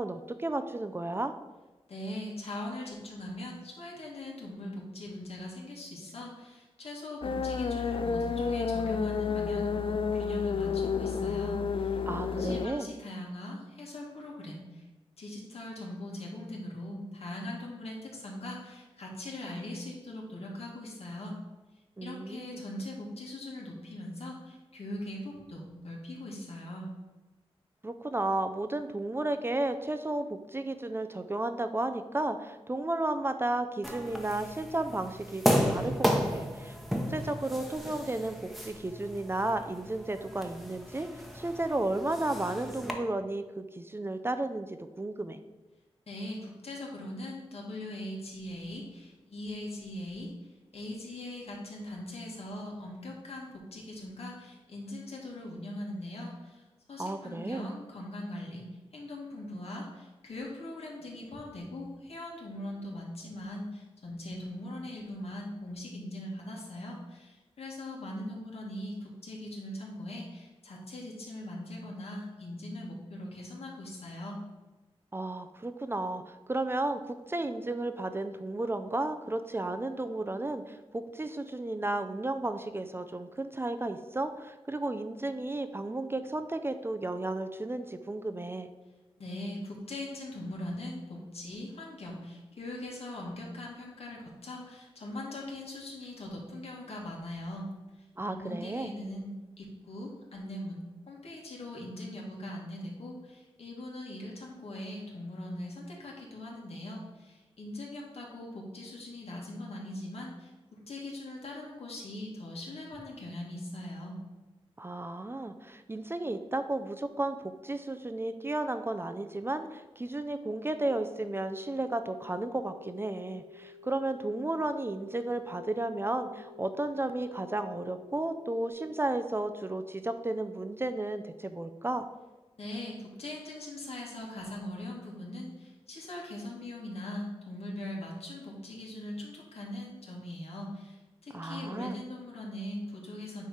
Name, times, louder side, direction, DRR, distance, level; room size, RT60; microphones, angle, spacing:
voice 1, 0.0-1.3 12.1-12.9 22.0-22.6 27.8-45.4 57.0-57.7 75.1-88.7 98.2-98.9 114.8-132.0 141.3-142.0, right 2 dB, 20° right, 9 dB, 0.4 m, -33 dB
voice 2, 1.9-12.0 12.3-14.9 15.2-21.4 22.0-26.9 46.1-74.4 89.2-97.7 98.0-114.2 132.6-143.4, left 1 dB, 75° left, -2 dB, 2.0 m, -41 dB
sound 1, 7.2-12.7, left 5 dB, 55° left, 0.4 m, -30 dB
sound 2, 33.8-42.9, equal, ahead, 1.0 m, -33 dB
sound 3, 120.8-128.7, left 4 dB, 55° right, 1.1 m, -52 dB
9.2 x 3.2 x 5.6 m, 1.1 s
wide cardioid pair, 100°, 11 cm